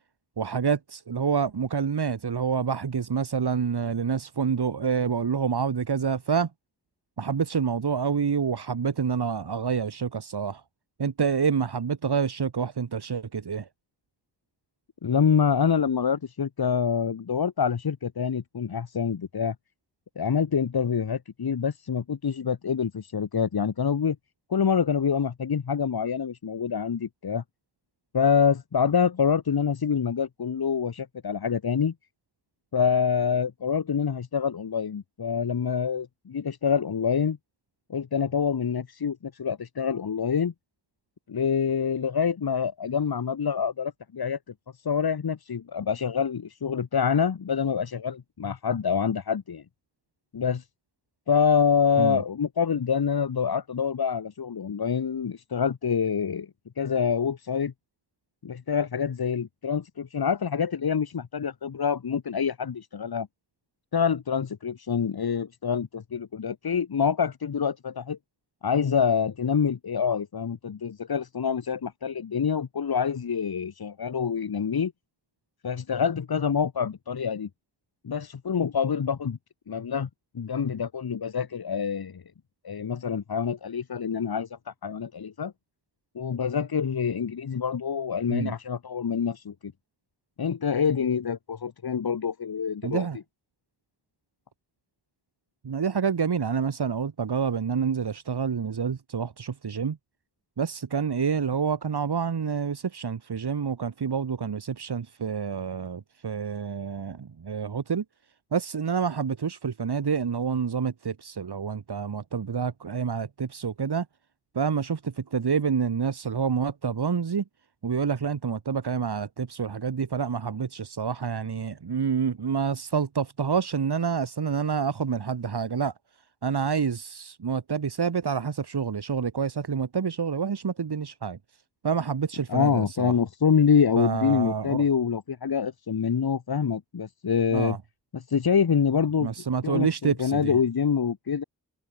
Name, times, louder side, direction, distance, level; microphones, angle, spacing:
voice 1, 0.4-6.5 7.2-10.6 11.0-13.7 52.0-52.2 88.3-88.5 92.8-93.2 95.6-100.0 100.6-108.0 108.5-114.1 114.5-117.4 117.8-125.9 126.4-131.4 131.8-133.1 134.0-134.8 137.5-137.8 139.2-140.6, right 6 dB, 80° right, 2.3 m, -27 dB
voice 2, 15.0-19.5 20.2-24.2 24.5-27.4 28.1-31.9 32.7-37.4 37.9-40.5 41.3-44.4 44.7-49.6 50.3-50.7 51.3-56.5 56.8-57.7 58.4-63.3 63.9-68.2 68.6-74.9 75.6-77.5 78.0-79.4 79.7-80.1 80.3-82.2 82.6-84.5 84.8-85.5 86.1-89.7 90.4-93.1 132.5-137.8 138.1-139.3 139.6-141.4, left 7 dB, 65° left, 1.4 m, -26 dB
wide cardioid pair, 100°, 39 cm